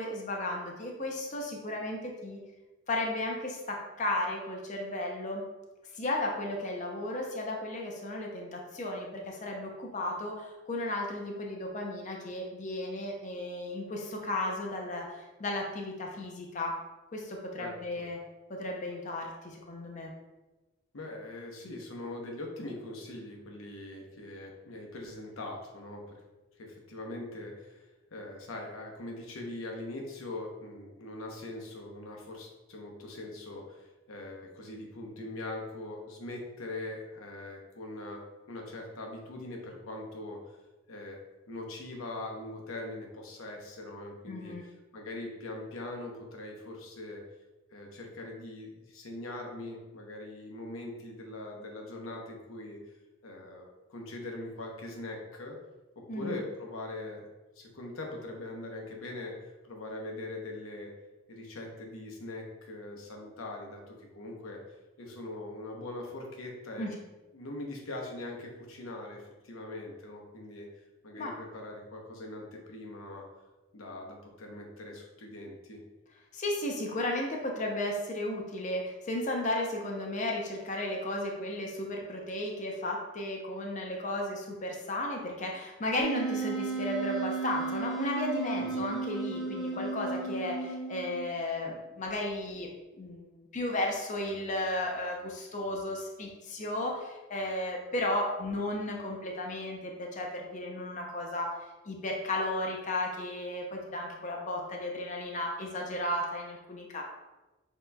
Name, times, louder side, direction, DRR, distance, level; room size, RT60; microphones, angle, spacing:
voice 1, 0.0-2.4 2.9-5.4 5.9-16.7 17.1-18.2 18.5-20.1 44.3-44.6 56.1-56.4 66.8-66.9 71.1-71.3 76.3-92.7 93.0-101.5 101.9-107.0, left 1 dB, 35° left, 0 dB, 0.5 m, -34 dB
voice 2, 17.6-18.0 20.9-26.2 26.6-27.8 28.1-40.6 40.9-41.2 41.5-47.2 47.7-52.8 53.2-55.6 56.0-60.9 61.3-64.6 65.0-66.9 67.3-70.7 71.0-73.3 73.7-75.8 88.6-88.7, left 2 dB, 85° left, 0 dB, 0.8 m, -42 dB
Wind instrument woodwind instrument, 86.0-91.4, right 3 dB, 5° left, 0.7 m, -34 dB
6.6 x 2.9 x 2.2 m, 1.1 s
head